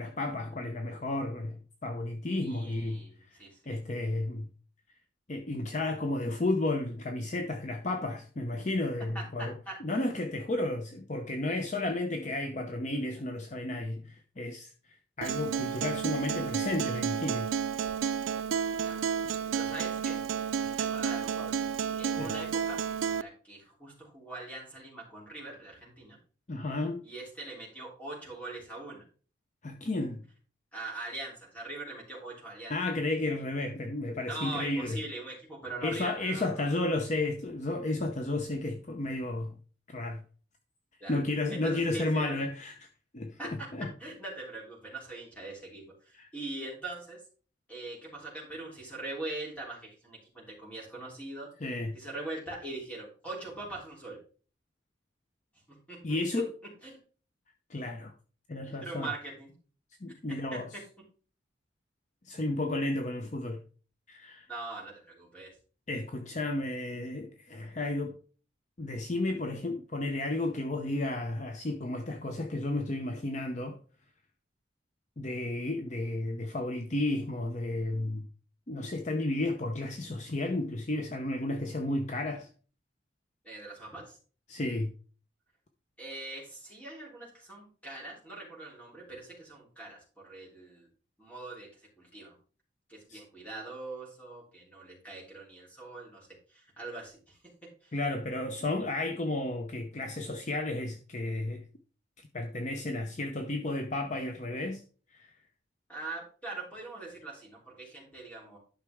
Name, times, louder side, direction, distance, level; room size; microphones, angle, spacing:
voice 1, 0.0-3.4 3.7-4.5 5.3-9.5 9.8-17.5 22.2-22.3 26.5-27.0 29.6-30.2 32.7-35.0 35.8-39.6 39.9-40.2 41.1-42.7 43.1-43.9 46.1-46.3 51.6-52.0 56.0-56.5 57.7-58.1 58.5-59.1 60.0-60.7 62.2-63.6 64.1-64.5 65.9-68.1 68.8-73.8 75.2-78.3 78.7-82.5 84.5-84.9 93.1-93.2 97.9-101.6 102.3-104.8 105.1-105.3, left 2 dB, 40° left, 0.7 m, -32 dB
voice 2, 2.4-3.8 9.1-9.8 18.8-19.1 19.5-21.6 22.0-26.2 27.0-29.0 30.7-32.8 34.3-36.7 41.0-41.2 41.5-42.4 43.4-43.7 44.0-47.2 47.7-51.5 51.9-54.2 55.7-56.4 56.8-57.0 58.8-59.5 60.5-60.6 64.5-65.5 83.4-84.2 86.0-90.9 91.2-92.4 92.9-97.4 97.8-97.9 105.9-108.6, right 2 dB, 5° left, 3.5 m, -42 dB
Acoustic guitar, 15.2-23.2, right 7 dB, 85° right, 0.3 m, -31 dB
11.5 x 5.8 x 3.5 m
head